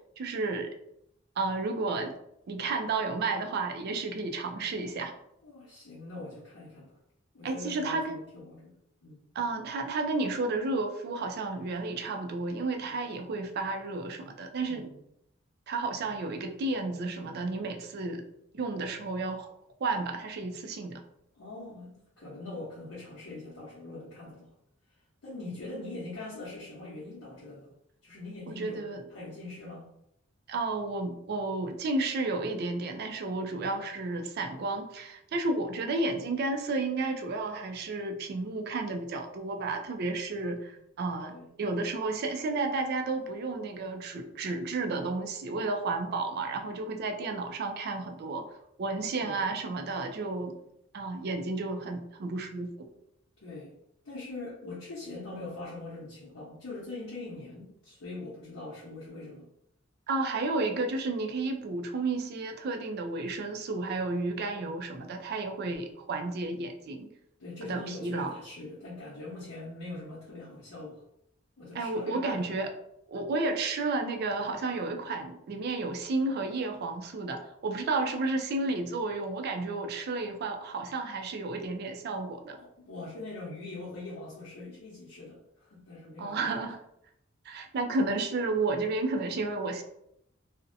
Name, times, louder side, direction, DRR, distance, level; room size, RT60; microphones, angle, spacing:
voice 1, 0.2-0.7 1.4-2.2 2.5-5.1 7.4-8.2 9.3-14.9 15.7-18.2 18.5-19.5 19.8-21.0 28.6-29.0 30.5-48.5 48.8-50.6 50.9-52.9 60.1-67.1 67.6-68.3 71.7-72.7 73.1-82.6 86.2-86.8 87.5-89.8, right 3 dB, 50° right, 5 dB, 0.4 m, -32 dB
voice 2, 5.4-6.9 7.3-8.7 9.0-9.2 14.7-15.0 21.3-24.5 25.2-27.7 28.0-28.8 29.1-29.9 41.3-41.5 49.2-49.5 53.4-53.7 54.0-59.5 64.3-64.8 67.4-71.0 71.6-72.6 82.6-86.6, left 2 dB, 80° left, -9 dB, 0.8 m, -42 dB
2.6 x 2.1 x 2.5 m, 0.77 s
head